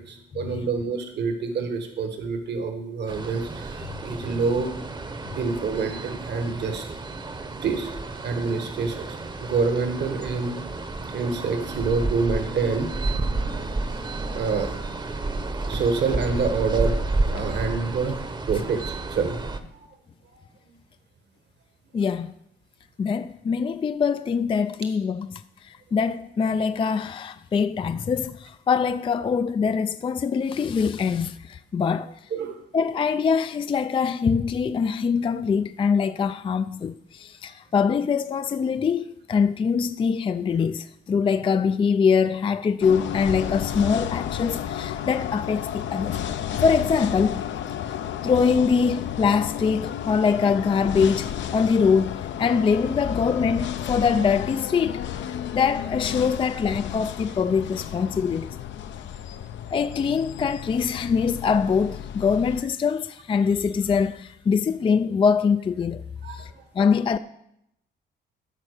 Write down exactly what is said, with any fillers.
One of the most critical responsibility of governments is law enforcement and justice administration. Governmental in insects law to maintain uh, social and the order uh, and the protection. Yeah. Then many people think that the ones that uh, like uh, pay taxes or like uh, oath their responsibility will end. But that idea is like a incle- uh, incomplete and like a harmful. Public responsibility continues the everydays through like a behavior, attitude, and like a small actions that affects the others. For example, throwing the plastic or like a garbage on the road and blaming the government for the dirty street, that shows that lack of the public responsibilities. A clean countries needs a both government systems and the citizen discipline working together. On the other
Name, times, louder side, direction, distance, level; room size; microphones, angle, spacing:
voice 1, 0.0-4.7 5.4-6.8 7.6-7.9 8.2-10.6 11.1-12.9 14.3-14.7 15.6-18.2 18.5-19.4 19.7-19.9 20.3-20.4 32.3-32.6 66.2-66.6, right 4 dB, 60° right, 1.3 m, -27 dB
sound 1, 3.1-19.6, right 2 dB, 25° right, 0.9 m, -31 dB
voice 2, 21.9-22.3 23.0-32.1 32.7-47.5 48.2-58.5 59.7-66.0 66.3-67.2, left 6 dB, 25° left, 0.3 m, -23 dB
sound 2, 42.8-62.6, left 10 dB, 70° left, 0.6 m, -32 dB
13.0 x 4.3 x 6.5 m
cardioid pair, 90°, 20 cm